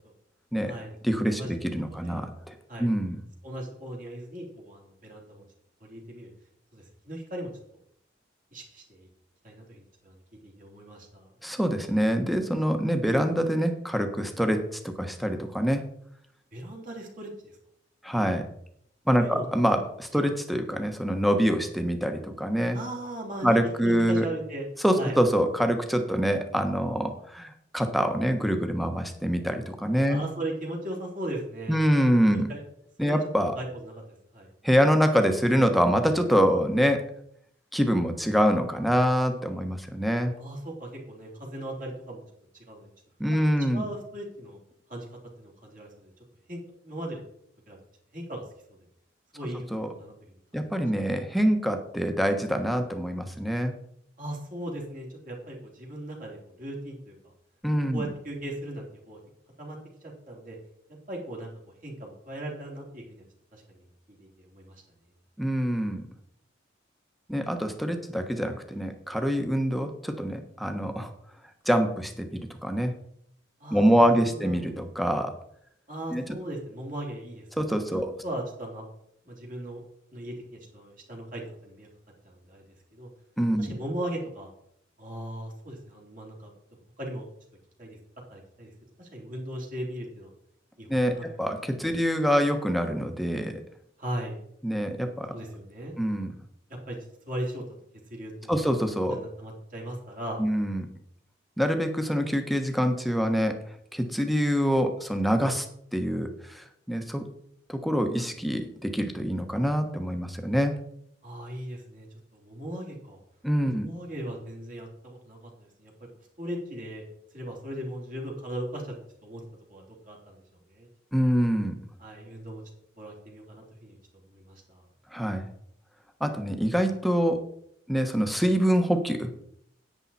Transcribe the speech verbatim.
ね、はい。リフレッシュできるのかなって。はい。うん。同じところにはいずに、こう、あの、ベランダもちょっと取り入れてみる。そうですね、日の光もちょっと意識していきたいなという風にちょっと、あの、聞いていて思いました。そうですね。で、そのね、ベランダでね、軽くストレッチとかしたりとかね。ベランダでストレッチですか？はい。ま、なんか、ええ、もうまあ、ストレッチというかね、その伸びをしてみたりとかね。ああ、まあ、なんか軽膝を片くてそうそはい。うそうそう、軽くちょっとね、あの、肩をね、ぐるぐる回してみたりとかね。ああ、それ気持ち良さそうですうーね。一ん。回そで、やれはちょっと考えたっぱ、ことなかったです。はい。部屋の中でするのとはまたちょっとね、気分も違うのかなって思いますよね。ああ、そっか、結構ね、風の当たりとかもちょっと違うので、ちょっとうーまた違ん。うストレッチの感じ方っていうのを感じられそうで、ちょっと変化今までと比べてちょっと変化がつきそうで、すごそうそういい方法だそなという風にう。やっぱり感じました。ね、変化って大事だなって思いますね。あ、そうですね。ちょっとやっぱりこう自分の中でこうルーティンというか、もうこうやってうん。休憩するんだっていう方が結構固まってきちゃったので、やっぱりこうなんかこう変化も加えられたらなっていう風にはちょっと確かに今聞いていて思いましたね。うーん。ね、あとストレッチだけじゃなくてね、軽い運動、ちょっとね、あの、ジャンプしてみるとかね、もも上げしてみるとか、ああ、ね、ちょそうですね、もも上げいいですそうね。そうそう。ちょっとはちょっとあの、ま、自分のの家的にはちょっと下の階の方に迷惑かかっちゃうのであれですけど、ま、確かにうん。もも上げとか、ああ、そうですね、あの、ま、なんかちょっと他にもちょっと聞きたいですあったら聞きたいですけど、確かに運動してみるっていうのはいい方法だね、なという風にやっぱ血流が良くなるので、はい、ね、やっぱそうですよね。うん。やっぱりちょっと座り仕事だと血流ってそうそうそうそう。溜まっちゃいますかうら、ん。なるべくその休憩時間中はね、血流をその流すっていう、ね、そところを意識できるといいのかなって思いますよね。ああ、いいですね。ちょっともも上げか。もうん。も上げは全然やったことなかったですね。やっぱりこうストレッチですれば、それでもう十分体を動かしちゃうってちょっと思ってたところがどっかあったんでしょうね。ちょっうと、ん。はい、運動もちょっと心がけてみようかなというふうにちょっと思いました。はい。あとね、意外とね、その水分補給。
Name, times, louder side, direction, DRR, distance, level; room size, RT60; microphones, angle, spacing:
voice 1, 1.0-2.5 2.8-3.2 11.4-15.8 18.0-18.4 19.1-22.8 23.4-24.3 24.8-30.2 31.7-32.5 33.0-33.6 34.6-37.0 37.7-40.3 43.2-43.8 49.7-49.9 50.5-53.7 57.6-58.1 65.4-66.1 67.3-71.1 71.6-72.9 73.7-75.4 76.1-76.3 77.6-78.2 83.4-83.7 90.9-93.6 94.6-95.3 96.0-96.3 98.5-99.2 100.4-100.9 101.6-103.6 103.9-105.7 105.9-107.3 107.7-110.8 113.4-113.9 121.1-121.7 125.1-125.4 126.2-127.5 127.9-129.3, equal, ahead, 6 dB, 1.2 m, -25 dB
voice 2, 1.9-2.2 2.7-2.9 3.4-5.5 5.8-6.3 6.7-7.5 8.5-9.1 9.4-10.2 10.4-11.3 16.5-17.5 19.2-19.5 20.1-20.2 22.7-24.6 25.0-25.1 30.1-31.8 32.3-32.6 33.0-33.2 33.5-34.0 34.3-34.5 40.4-42.2 42.5-42.9 43.3-43.4 43.7-44.6 44.9-45.1 45.4-46.1 46.5-46.6 46.8-47.3 47.7-47.8 48.1-48.4 48.7-48.8 49.3-50.1 50.5-50.6 54.2-57.3 57.9-59.2 59.6-59.8 60.0-60.6 61.1-61.5 61.8-63.2 63.5-63.8 64.2-64.8 73.6-74.6 75.9-77.5 77.9-78.8 79.2-79.8 80.1-81.9 82.2-82.6 82.9-83.1 83.6-84.5 85.0-86.5 87.0-87.3 87.8-88.0 88.3-88.7 89.0-90.3 90.8-91.3 94.0-94.4 95.3-96.0 96.9-97.0 97.3-97.6 98.1-98.6 99.1-100.4 111.2-112.1 112.3-113.2 113.7-115.9 116.4-117.0 117.3-119.0 119.2-119.4 119.7-120.4 120.7-120.9 122.0-122.6 123.0-124.0 124.3-124.9, right 1 dB, 45° right, -2 dB, 3.3 m, -38 dB
10.5 x 8.9 x 4.2 m, 0.71 s
head